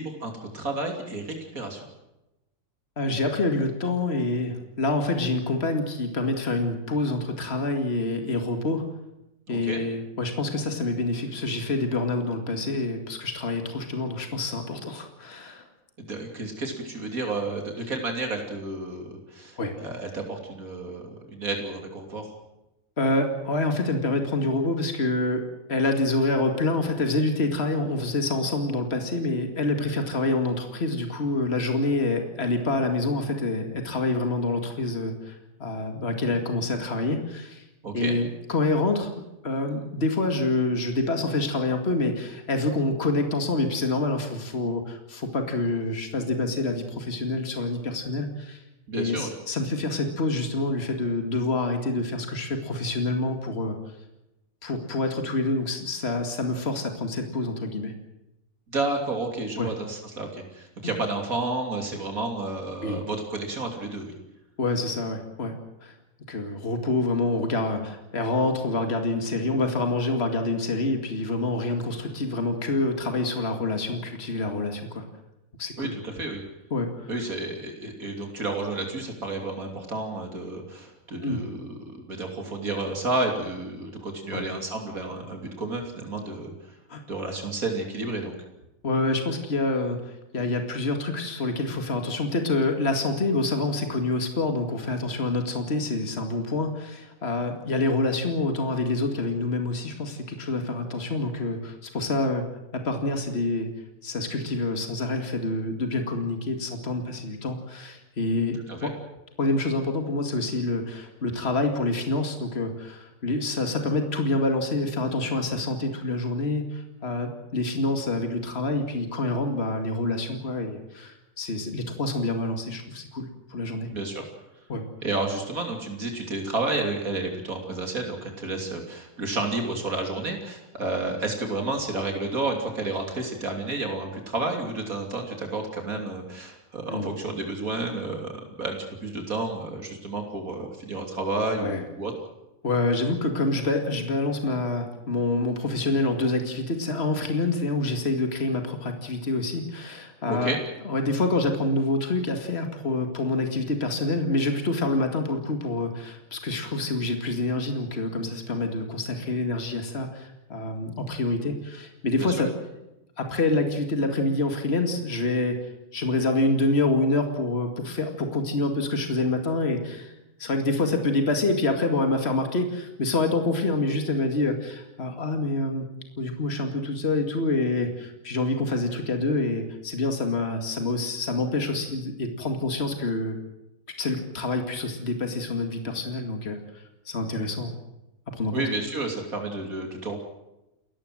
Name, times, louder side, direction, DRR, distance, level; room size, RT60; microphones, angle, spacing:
voice 1, 0.0-1.8 9.5-9.8 16.0-22.3 37.8-38.1 48.9-49.3 58.7-64.1 75.8-76.4 77.1-86.5 87.1-88.4 108.7-108.9 123.9-124.2 125.0-142.1 150.3-150.6 162.2-162.4 188.5-190.2, right 2 dB, 75° right, 3 dB, 3.5 m, -31 dB
voice 2, 3.0-8.9 9.5-15.6 19.6-19.7 23.0-25.4 25.7-37.6 37.9-39.1 39.4-48.6 48.9-53.8 54.6-57.9 59.6-59.7 60.8-60.9 62.8-63.0 64.6-65.5 65.8-65.9 66.3-75.0 75.6-75.9 76.7-77.1 81.2-81.4 84.3-84.5 86.9-87.0 88.8-102.5 102.7-103.7 104.0-109.0 109.4-123.9 124.7-124.8 136.9-137.1 141.6-141.8 142.6-150.6 150.8-162.5 163.2-165.7 165.9-170.1 170.4-175.9 176.2-183.4 184.0-186.6 187.1-187.7 188.3-188.7, left 2 dB, 45° left, 5 dB, 2.5 m, -27 dB
29.5 x 14.0 x 7.8 m, 0.92 s
omnidirectional pair, 1.5 m